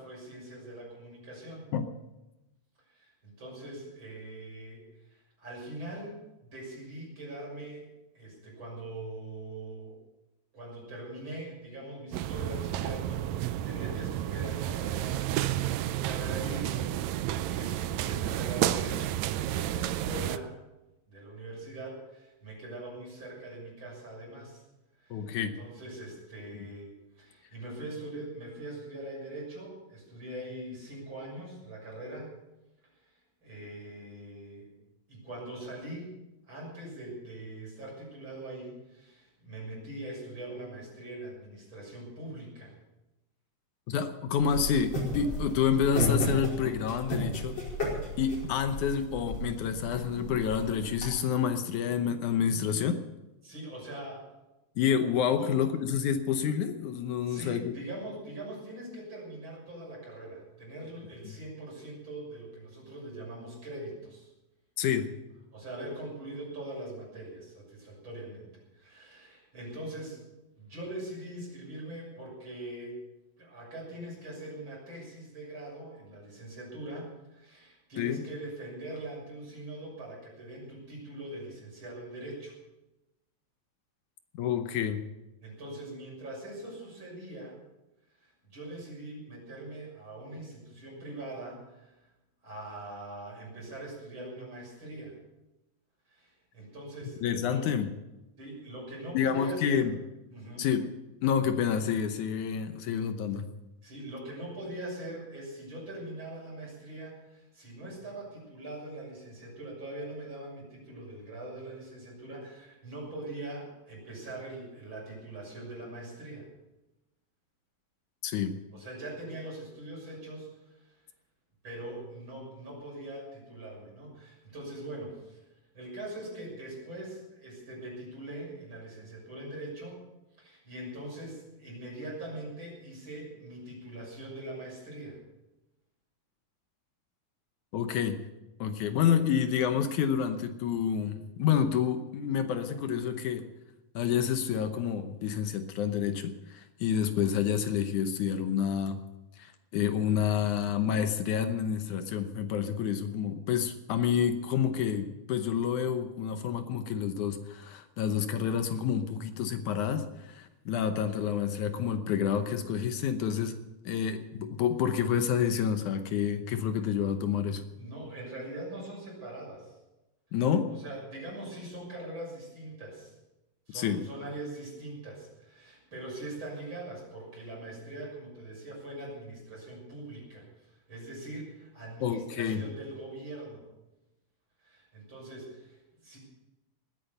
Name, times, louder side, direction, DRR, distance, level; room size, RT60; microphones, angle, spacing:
voice 1, 0.0-1.7 2.9-4.8 5.1-7.8 8.1-10.0 10.5-20.5 21.1-24.6 25.0-32.3 33.0-33.1 33.4-34.7 35.1-36.2 36.5-42.7 53.4-54.3 55.3-55.6 57.3-64.3 65.5-70.2 70.6-73.0 73.4-82.5 85.4-87.6 88.2-91.9 92.4-95.1 96.1-97.6 98.4-99.9 100.3-100.7 103.8-116.5 118.7-121.0 121.6-125.4 125.7-130.0 130.4-135.2 138.7-139.0 158.0-158.1 167.4-169.7 170.7-173.1 173.7-183.6 184.6-186.2, right 1 dB, 40° right, -3 dB, 7.4 m, -42 dB
sound 1, 12.1-20.4, right 12 dB, 75° right, 1.8 m, -31 dB
voice 2, 25.1-25.6 26.6-26.7 43.9-47.7 48.2-53.0 54.8-57.6 64.8-65.1 78.0-78.2 84.4-85.0 97.2-97.9 99.1-100.0 100.6-100.9 101.2-103.5 118.2-118.5 137.7-138.2 138.6-143.4 144.0-149.0 149.4-163.6 163.9-167.6 170.3-170.7 173.7-174.0 182.0-182.6, left 8 dB, 80° left, 8 dB, 2.4 m, -28 dB
sound 2, 44.4-51.0, left 1 dB, 35° left, 5.6 m, -33 dB
19.0 x 10.0 x 6.9 m, 1.0 s
omnidirectional pair, 3.5 m